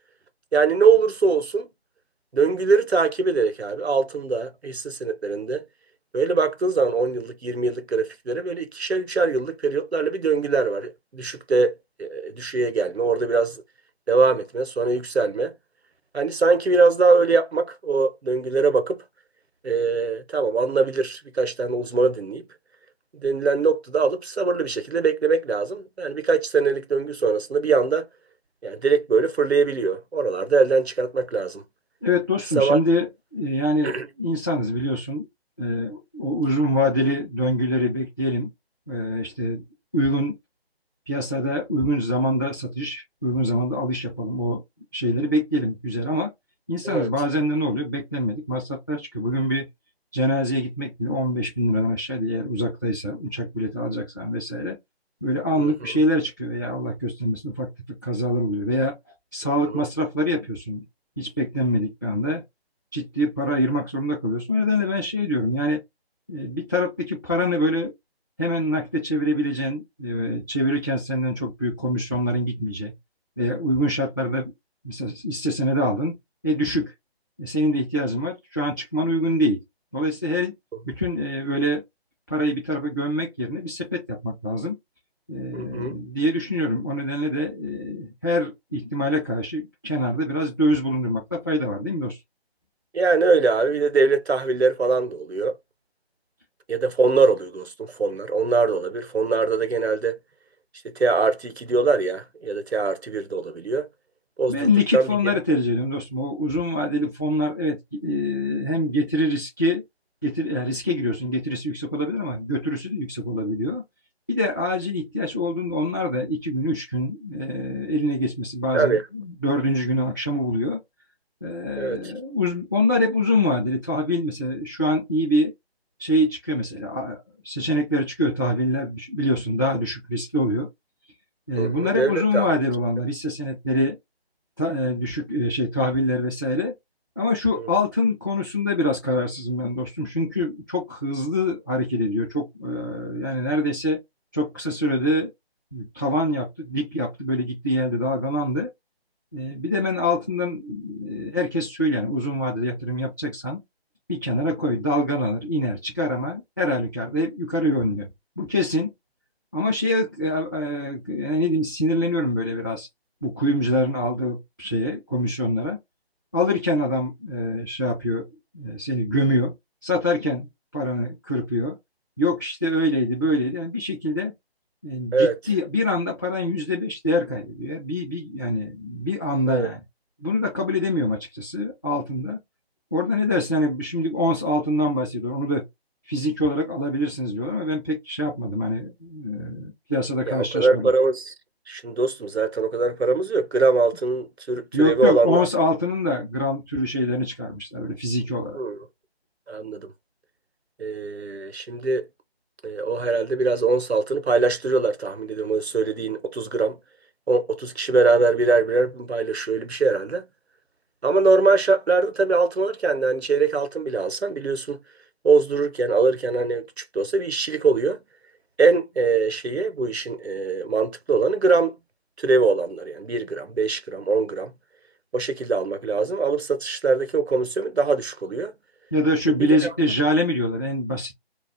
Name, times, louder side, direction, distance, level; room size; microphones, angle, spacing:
voice 1, 0.5-1.7 2.3-5.6 6.1-13.6 14.1-15.5 16.1-19.0 19.6-22.4 23.2-28.1 28.6-31.6 32.6-32.8 33.8-34.1 46.8-47.1 55.6-55.7 59.7-59.9 85.5-86.0 92.9-95.5 96.7-100.2 100.8-103.9 104.4-105.3 118.7-119.0 121.8-122.1 131.5-132.5 137.6-137.7 175.1-175.4 179.5-179.7 190.3-191.3 191.7-195.5 198.5-198.8 199.5-199.9 200.8-202.0 202.6-206.8 207.3-210.2 211.0-214.8 215.2-218.0 218.6-221.8 222.2-224.5 225.1-228.5 229.4-229.5, right 4 dB, 85° right, 0.8 m, -22 dB
voice 2, 32.0-33.1 33.3-35.3 35.6-38.5 38.9-39.6 39.9-40.3 41.1-44.6 44.9-46.3 46.7-49.7 50.1-54.8 55.2-58.9 59.3-60.8 61.2-62.4 62.9-65.8 66.3-67.9 68.4-72.9 73.4-74.5 74.8-76.1 76.4-76.9 77.4-79.6 79.9-80.5 80.9-81.8 82.3-84.8 85.3-92.2 104.5-109.8 110.2-113.8 114.3-120.8 121.4-125.5 126.0-127.2 127.4-130.7 131.5-134.0 134.6-136.7 137.2-144.0 144.3-145.3 145.7-148.7 149.3-153.6 154.1-158.1 158.4-158.9 159.5-162.9 163.2-165.8 166.3-168.3 168.5-169.5 169.8-170.5 170.7-171.8 172.2-174.3 174.8-179.8 180.2-182.4 182.9-185.6 186.1-190.9 194.7-198.6 228.9-231.1, left 1 dB, 20° left, 0.4 m, -24 dB
2.3 x 2.3 x 3.8 m
figure-of-eight pair, 155°, 31 cm